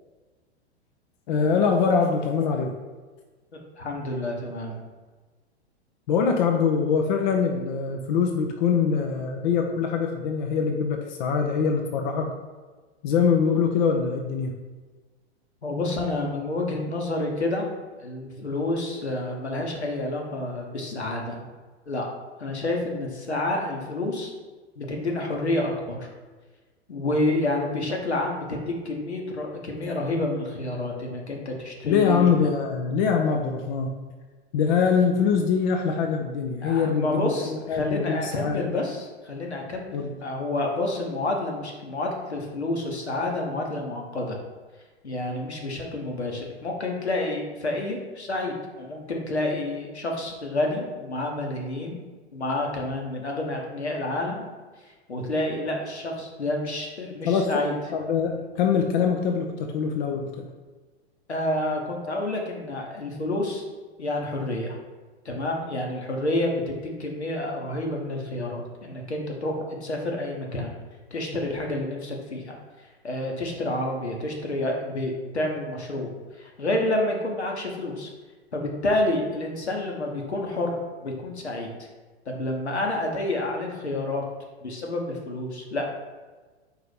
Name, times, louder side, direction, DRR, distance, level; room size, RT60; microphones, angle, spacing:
voice 1, 1.3-2.7 6.1-12.3 13.0-14.5 31.9-33.9 34.5-38.7 39.9-40.1 57.3-57.6 57.9-60.5, left 6 dB, 45° left, 3 dB, 0.6 m, -23 dB
voice 2, 3.8-4.8 15.6-17.7 18.0-21.4 21.9-22.0 22.4-24.3 24.8-26.1 26.9-32.3 36.6-44.4 45.0-52.0 52.3-54.4 55.1-57.7 61.3-63.6 64.0-64.8 65.2-70.7 71.1-76.1 76.4-78.1 78.5-81.7 82.2-84.2 84.6-85.9, left 1 dB, 75° left, 0 dB, 1.3 m, -29 dB
4.8 x 3.9 x 5.1 m, 1.3 s
figure-of-eight pair, 95°, 33 cm